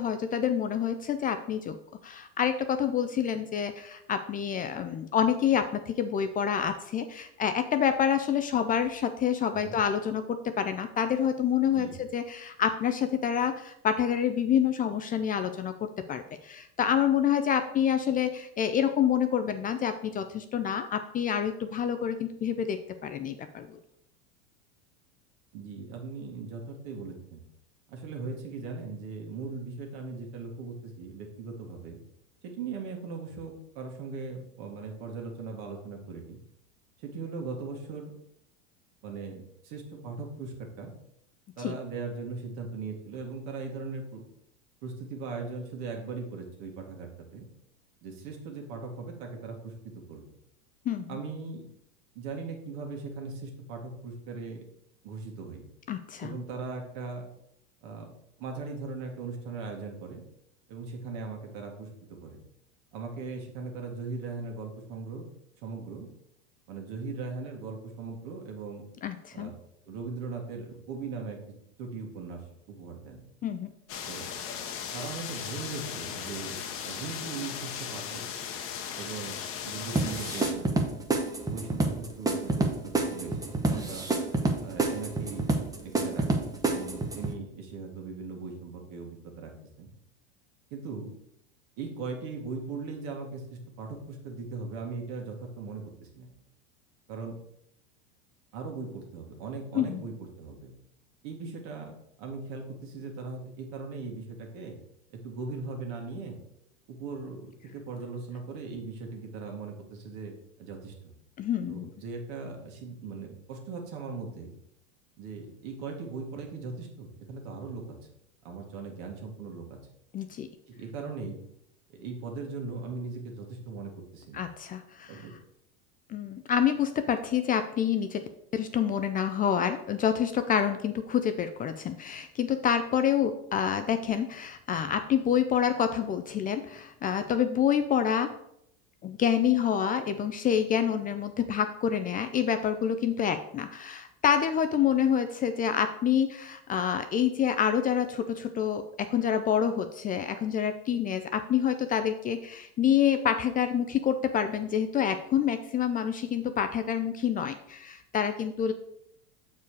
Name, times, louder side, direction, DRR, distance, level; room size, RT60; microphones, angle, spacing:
voice 1, 0.0-1.8 2.0-23.8 41.6-41.7 50.9-51.2 55.9-56.3 69.0-69.5 73.4-73.7 99.7-100.0 111.4-111.9 120.1-120.5 124.3-125.2 126.1-138.3 139.0-158.7, left 8 dB, 25° left, 9 dB, 0.5 m, -27 dB
voice 2, 11.6-12.0 25.5-27.4 27.9-32.0 32.4-36.4 37.0-38.1 39.0-40.9 41.6-44.2 44.8-47.5 48.0-50.2 51.1-51.6 52.2-54.6 55.0-55.6 56.2-57.2 57.8-58.1 58.4-60.2 60.7-62.4 62.9-65.3 65.6-66.1 66.7-68.8 69.3-69.6 69.9-71.4 71.8-73.2 74.1-74.3 74.9-76.6 76.8-78.2 79.0-79.4 79.6-80.9 81.5-83.4 83.7-84.1 84.6-85.5 85.8-89.5 89.8-89.9 90.7-91.1 91.8-96.3 97.1-97.4 98.5-100.7 101.2-104.8 105.1-106.4 106.9-111.1 111.7-114.5 115.2-118.0 118.4-119.8 120.7-121.4 121.9-124.5 125.1-125.3, right 4 dB, 55° right, 2 dB, 1.9 m, -39 dB
sound 1, 73.9-80.5, left 8 dB, 40° left, 1.0 m, -37 dB
sound 2, 80.0-87.3, right 2 dB, 10° right, 1.0 m, -28 dB
6.9 x 4.7 x 4.7 m, 0.76 s
hypercardioid pair, 105°, 33 cm